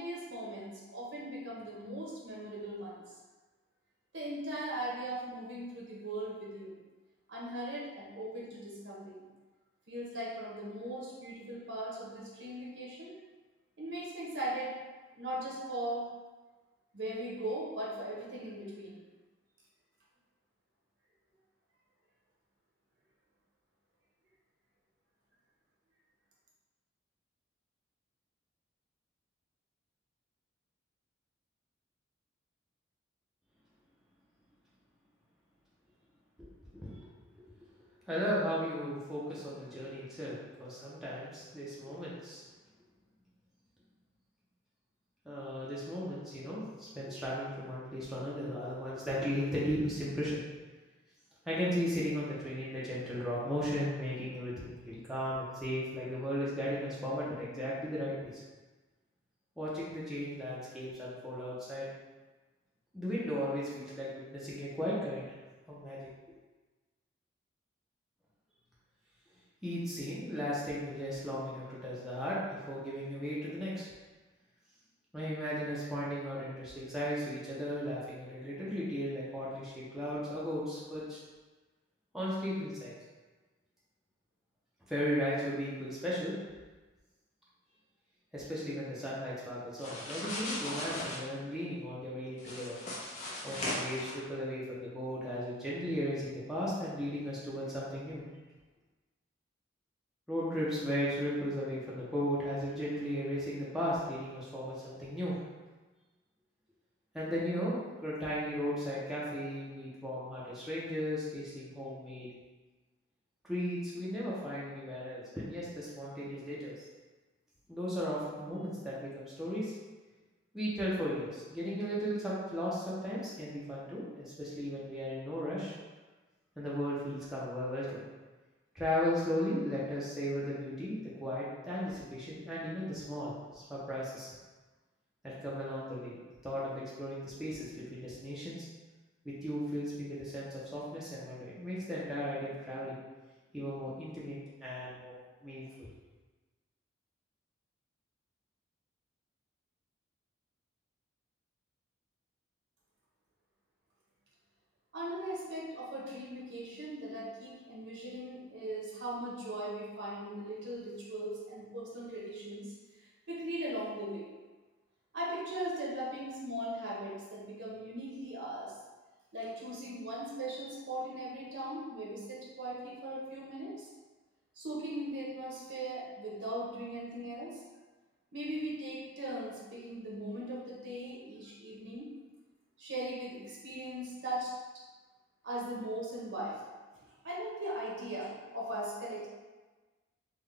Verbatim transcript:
spontaneous moments often become the most memorable ones. The entire idea of moving through the world with you, unhurried and open to discovery, feels like one of the most beautiful parts of this dream vacation. It makes me excited not just for where we go, but for everything in between. I love how you focus on the journey itself because sometimes these moments, uh, these moments, you know, spent traveling from one place to another are the ones that leave the deepest impression. I can see sitting on the train in the gentle rock motion, making everything feel calm and safe, like the world is guiding us forward at exactly the right pace. Watching the changed landscapes unfold outside, the window always feels like witnessing a quiet kind of magic. Each scene lasting just long enough to touch the heart before giving way to the next. I imagine us pointing out interesting sides to each other, laughing at little details like oddly shaped clouds or goats perched on steep hillsides. Ferry rides will be equally special, especially when the sunlight sparkles off. There's a unique romance in them leaning on their railing together. Watching waves ripple away from the boat as if gently erasing the past and leading us towards something new. Road trips waves ripples away from the boat as if gently erasing the past, leading us forward something new. And then, you know, a tiny roadside cafe, meet warm-hearted strangers, tasting homemade treats we never find anywhere else. And yes, the spontaneous details. Those are often moments that become stories we tell for years. Getting a little some lost sometimes can be fun too, especially when we are in no rush and the world feels calm or welcome. Travel slowly, let us savor the beauty, the quiet, the anticipation, and even the small surprises that come along the way. The thought of exploring the spaces between destinations with you fills me with a sense of softness and wonder. It makes the entire idea of traveling even more intimate and more meaningful. Another aspect of a dream vacation that I keep envisioning is how much joy we find in the little rituals and personal traditions we create along the way. I picture us developing small habits that become uniquely ours, like choosing one special spot in every town where we sit quietly for a few minutes, soaking in the atmosphere without doing anything else. Maybe we take turns picking the moment of the day each evening, sharing the experience touched us the most and why. I love the idea of us connecting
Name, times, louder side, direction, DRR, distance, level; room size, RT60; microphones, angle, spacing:
voice 1, 0.0-3.0 4.1-6.8 7.3-9.2 9.9-13.1 13.8-14.7 15.1-16.1 16.9-19.0 154.9-162.7 163.3-164.2 165.1-168.7 169.3-173.9 174.6-177.6 178.3-182.1 182.8-184.5 185.4-186.6 187.2-189.3, right 1 dB, 65° right, -5 dB, 1.0 m, -39 dB
voice 2, 36.7-37.1 38.1-42.4 45.2-50.4 51.5-58.4 59.6-61.9 62.9-65.3 65.7-66.1 69.6-73.9 75.1-81.2 82.1-82.9 84.9-86.4 88.3-92.8 93.4-98.2 100.3-105.4 107.1-112.3 113.4-116.8 117.7-119.7 120.5-125.7 126.6-128.0 128.7-134.3 135.2-136.2 136.4-138.6 139.2-143.0 143.5-145.9, equal, ahead, -9 dB, 0.6 m, -36 dB
sound 1, 89.8-91.2 92.4-94.1, left 1 dB, 35° left, 0.7 m, -38 dB
3.7 x 2.4 x 3.3 m, 1.2 s
head